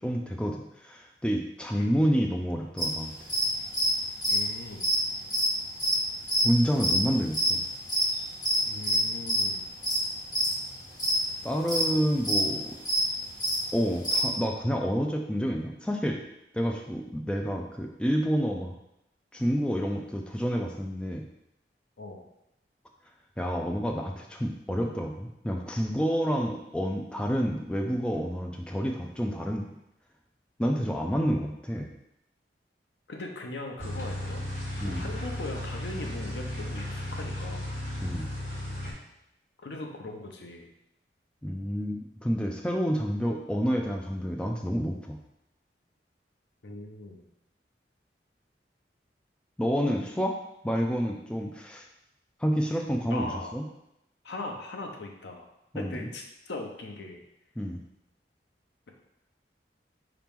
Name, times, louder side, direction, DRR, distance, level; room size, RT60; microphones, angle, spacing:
voice 1, 0.0-3.1 6.4-7.6 11.4-12.7 13.7-16.2 16.5-18.7 19.3-21.2 23.4-29.7 30.6-31.9 34.8-35.1 38.0-38.3 41.4-45.2 49.6-50.4 50.6-51.9 52.4-53.6 55.7-56.1 57.6-57.8, equal, 5° left, 1 dB, 0.3 m, -29 dB
sound 1, 2.8-14.2, equal, 25° left, 1.3 m, -26 dB
voice 2, 4.3-4.9 8.7-9.7 22.0-22.2 33.1-34.4 34.8-37.7 39.6-40.7 46.6-47.2 53.1-53.6 54.2-55.5 55.8-57.2, left 2 dB, 75° left, 2 dB, 0.7 m, -39 dB
sound 2, 33.8-38.9, left 1 dB, 50° left, 1.5 m, -35 dB
4.9 x 2.9 x 3.6 m, 0.84 s
head